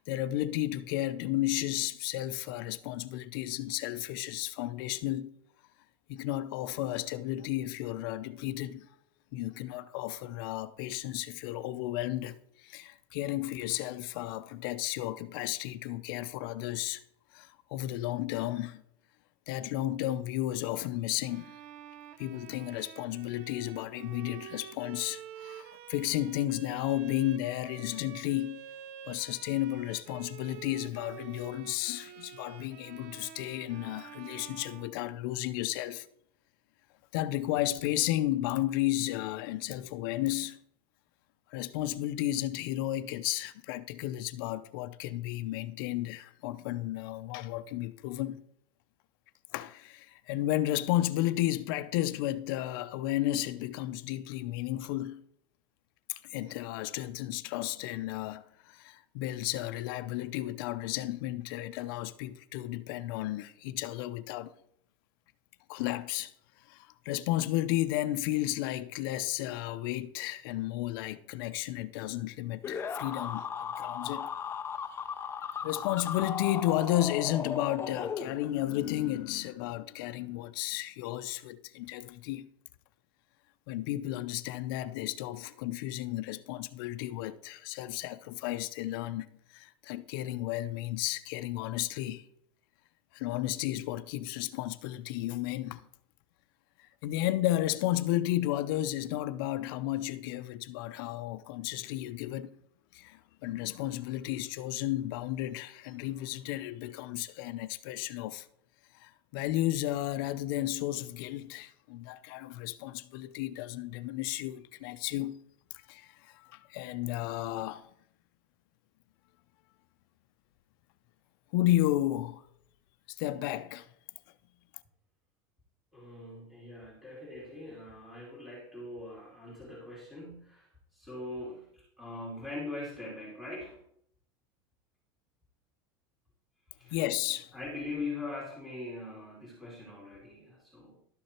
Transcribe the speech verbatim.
Their ability to care diminishes self uh, responsibility isn't selfish, it's foundational. You cannot offer stability if you're uh, depleted. You cannot offer uh, patience if you're overwhelmed. Caring for yourself uh, protects your capacity to care for others over the long term. That long term view is often missing. People think responsibility is about immediate response, fixing things now, being there instantly. But sustainable responsibility is about endurance, it's about being able to stay in a relationship without losing yourself. That requires pacing, boundaries, uh, and self awareness. Responsibility isn't heroic, it's practical, it's about what can be maintained, not, when, uh, not what can be proven. And when responsibility is practiced with uh, awareness, it becomes deeply meaningful. It uh, strengthens trust and uh, builds uh, reliability without resentment. Uh, It allows people to depend on each other without collapse. Responsibility then feels like less uh, weight and more like connection. It doesn't limit freedom, it grounds it. Responsibility to others isn't about uh, carrying everything, it's about carrying what's yours with integrity. When people understand that, they stop confusing responsibility with self sacrifice. They learn that caring well means caring honestly, and honesty is what keeps responsibility humane. In the end, uh, responsibility to others is not about how much you give, it's about how consciously you give it. When responsibility is chosen, bounded, and revisited, it becomes an expression of values uh, rather than source of guilt. And that kind of responsibility doesn't diminish you, it connects you. And uh, who do you step back? Mm, yeah, definitely. Uh, I would like to uh, answer the question. So, uh, when do I step back, right? Yes. I believe you have asked me uh, this question already. So,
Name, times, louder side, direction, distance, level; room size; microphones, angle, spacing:
voice 1, 0.0-5.3 6.1-8.9 9.3-17.0 17.3-18.8 19.5-21.6 22.2-28.6 29.1-36.1 37.1-40.6 41.5-48.4 49.5-55.2 56.1-64.5 65.7-66.3 66.7-73.4 73.8-74.3 75.6-82.5 83.7-89.3 89.5-92.3 93.1-95.9 96.8-102.6 102.9-108.5 109.0-115.4 115.9-117.9 121.5-122.4 123.1-123.9 136.9-137.5, left 15 dB, 65° left, 0.6 m, -33 dB
Bowed string instrument, 21.2-35.5, right 9 dB, 55° right, 0.7 m, -48 dB
Inhale Screech, 72.6-78.7, left 7 dB, 20° left, 0.6 m, -37 dB
voice 2, 125.9-133.8 136.8-137.0 137.5-141.0, left 2 dB, ahead, 2.9 m, -42 dB
12.0 x 6.4 x 4.4 m
supercardioid pair, 150°, 12 cm